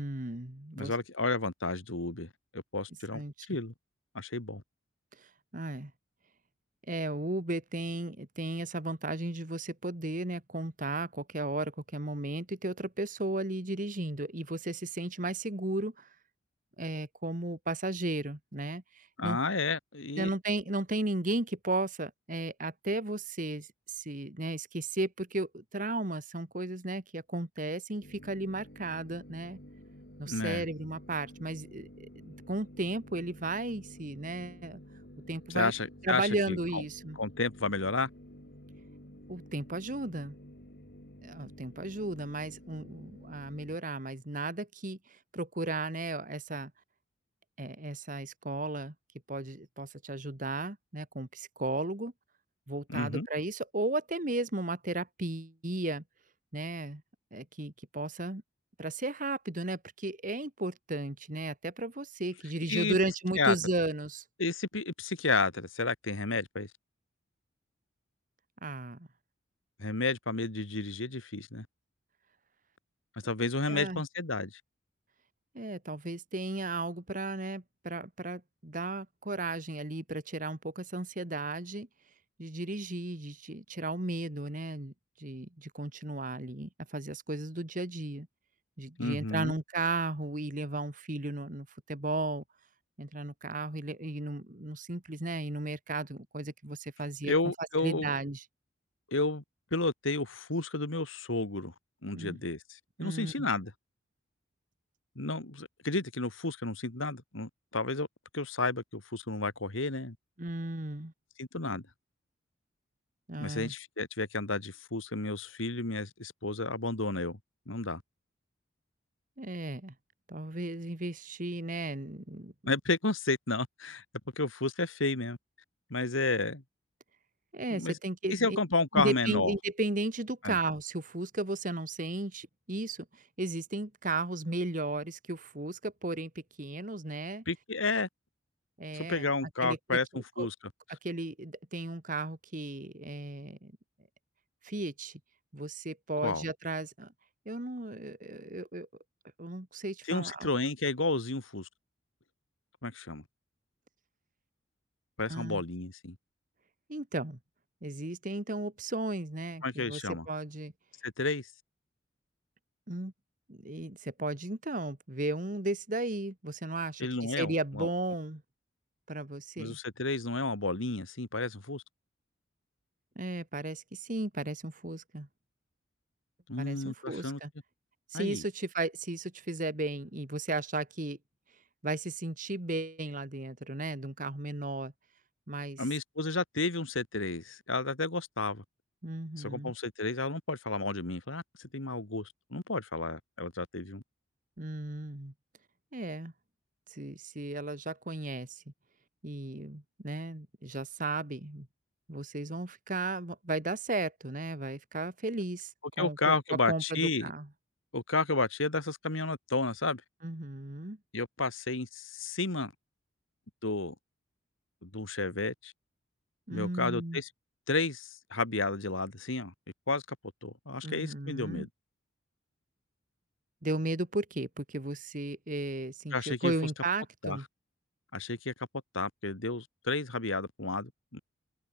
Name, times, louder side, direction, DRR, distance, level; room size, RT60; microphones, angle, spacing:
voice 1, 0.0-0.9 3.1-3.5 5.2-5.3 5.5-5.9 6.9-16.1 16.8-19.4 20.2-29.6 30.2-34.8 35.3-35.7 36.0-37.2 39.3-40.4 41.2-45.0 45.3-46.7 47.6-48.9 49.3-52.1 52.7-56.0 56.5-57.0 57.3-58.4 58.8-64.2 68.6-69.1 73.7-74.0 75.5-81.9 82.4-84.9 85.2-88.3 88.8-92.4 93.0-98.4 102.1-102.4 103.0-103.5 110.4-111.1 113.3-113.7 119.4-119.9 120.3-122.5 127.5-128.6 128.9-136.3 136.6-137.4 138.8-139.3 139.6-140.5 141.0-143.7 144.6-145.2 145.5-147.1 147.5-148.9 149.4-150.5 155.3-155.6 156.9-157.4 157.8-160.7 162.9-163.1 163.5-168.4 169.1-169.8 173.2-175.3 176.6-177.5 178.1-181.2 181.8-184.9 185.5-185.8 189.0-189.7 194.6-195.3 195.9-196.3 196.9-198.6 199.2-201.7 202.1-205.7 206.0-207.5 210.2-211.0 216.5-217.2 220.8-221.7 223.6-227.5, right 2 dB, 40° right, 2.0 m, -35 dB
voice 2, 0.8-3.7 4.1-4.6 19.2-20.3 30.3-30.6 35.5-36.8 37.2-38.1 52.9-53.3 62.7-63.0 63.4-63.6 64.4-66.7 69.8-71.7 73.2-74.6 89.0-89.5 97.2-98.1 99.1-99.4 99.7-101.7 102.0-103.7 105.2-108.1 108.3-110.2 111.4-111.8 113.4-117.4 117.7-118.0 122.6-124.0 124.4-125.4 125.9-126.6 127.7-128.0 128.3-129.5 130.4-130.6 137.5-138.1 138.9-140.5 146.2-146.4 150.1-151.7 152.8-153.2 155.2-156.2 159.6-160.3 161.0-161.5 167.0-167.9 169.6-171.8 176.5-177.4 178.1-178.4 185.8-188.6 189.4-194.0 206.0-207.3 207.9-210.0 211.1-212.7 213.6-213.9 214.8-215.7 216.5-217.3 217.7-219.5 219.9-220.2 220.4-221.7 226.1-226.5 227.2-227.4 228.1-228.5 228.9-231.2, left 3 dB, 90° left, 2.7 m, -32 dB
sound 1, 28.0-43.8, equal, 50° left, 5.8 m, -52 dB
open air
head